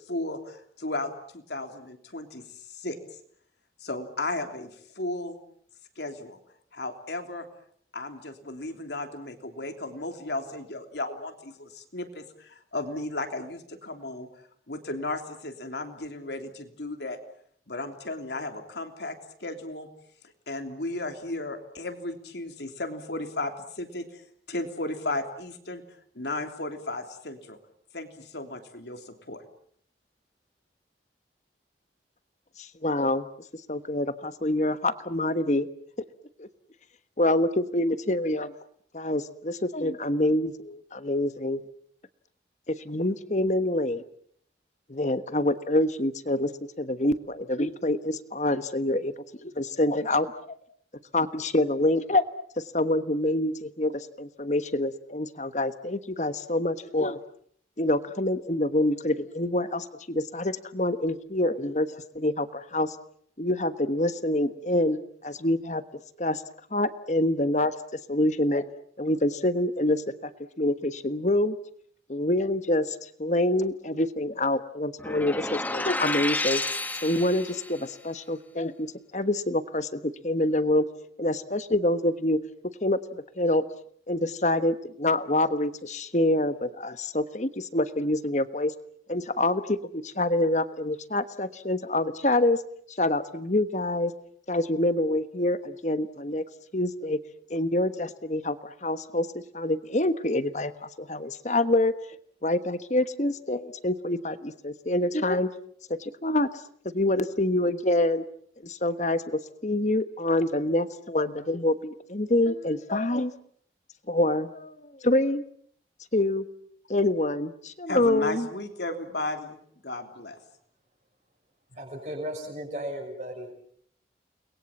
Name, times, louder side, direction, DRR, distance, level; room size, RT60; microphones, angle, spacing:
voice 1, 0.0-2.4 2.7-3.0 3.8-5.4 6.0-6.4 6.7-7.5 7.9-14.3 14.7-17.2 17.7-19.9 20.5-24.2 24.5-25.8 26.1-27.6 27.9-29.4 117.9-119.5 119.9-120.4, left 2 dB, 75° left, 6 dB, 3.2 m, -34 dB
voice 2, 32.6-33.3 33.7-35.7 36.4-36.5 37.2-38.5 38.9-41.6 42.7-44.0 44.9-46.5 46.8-50.3 51.1-52.2 52.7-57.2 57.8-63.0 63.4-65.8 66.2-66.4 66.7-67.8 68.1-68.7 69.0-70.3 70.6-71.6 72.1-76.6 77.0-80.8 81.2-82.4 82.8-83.6 84.1-88.7 89.1-92.6 93.0-94.1 94.5-96.4 96.7-97.2 97.5-99.3 99.5-101.9 102.4-105.5 105.9-106.5 106.9-108.2 108.6-113.3 114.1-115.4 116.1-116.4 116.9-118.5, left 1 dB, 40° left, 12 dB, 1.3 m, -26 dB
sound 1, 75.0-77.8, left 2 dB, 10° left, 1.1 m, -30 dB
voice 3, 121.8-123.5, equal, 40° right, -1 dB, 6.6 m, -35 dB
30.0 x 22.0 x 7.3 m, 0.63 s
head